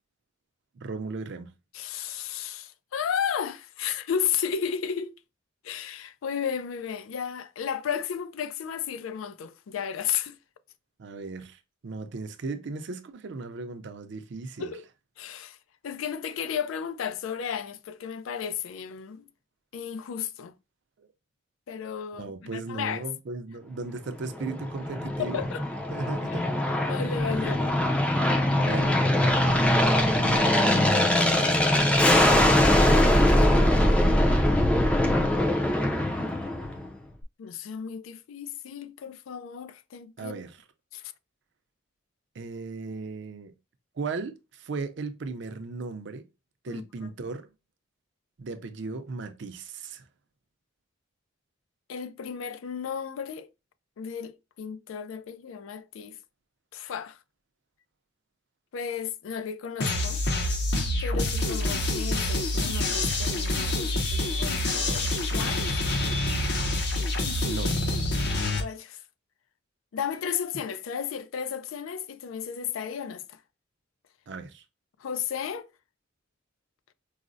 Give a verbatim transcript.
Rómulo y Remo. Sí. Muy bien, muy bien. Ya, la próxima, próxima sí remonto. Ya verás. A ver, no, tienes que, tienes que escoger una pregunta más difícil. Es que no te quería preguntar sobre años porque me parece mm, injusto. Pero, No, pero pues eso me no, hagas. pues no. ¿Dónde está tu espíritu competitivo? Vale, vale. No sea muy difícil, por favor, ten A piedad. ver, eh, ¿cuál fue el primer nombre del Ujú. pintor de apellido Matisse? El primer nombre del pintor de apellido Matiz. Pfua. Pues no le conozco, pero supongo que es el que más termina por Juan. No, Rayos. Dame tres opciones. Te voy a decir tres opciones y tú me dices está ahí o no está. a ver, José,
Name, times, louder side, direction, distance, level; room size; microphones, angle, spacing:
voice 1, 0.8-1.5 11.0-14.7 21.0-21.1 22.1-25.5 25.9-26.5 27.4-27.6 28.6-29.0 30.2-32.0 40.2-40.6 42.3-43.5 44.0-46.2 46.6-47.5 48.4-50.1 67.4-67.8 74.3-74.6, right 3 dB, 60° right, 0.5 m, -37 dB
voice 2, 1.7-5.1 5.6-10.4 14.6-14.8 15.2-15.6 15.8-19.2 19.7-20.5 21.7-23.0 25.2-25.6 26.9-27.7 37.4-40.4 40.9-41.0 46.7-47.1 51.9-53.5 54.0-56.2 56.7-57.2 58.7-60.2 61.0-65.8 68.5-69.0 69.9-73.4 75.0-75.7, left 7 dB, 85° left, 0.4 m, -33 dB
Aircraft, 24.2-37.0, left 1 dB, 5° left, 0.4 m, -22 dB
sound 1, 59.8-68.6, left 1 dB, 60° left, 0.7 m, -27 dB
4.8 x 2.0 x 2.5 m
head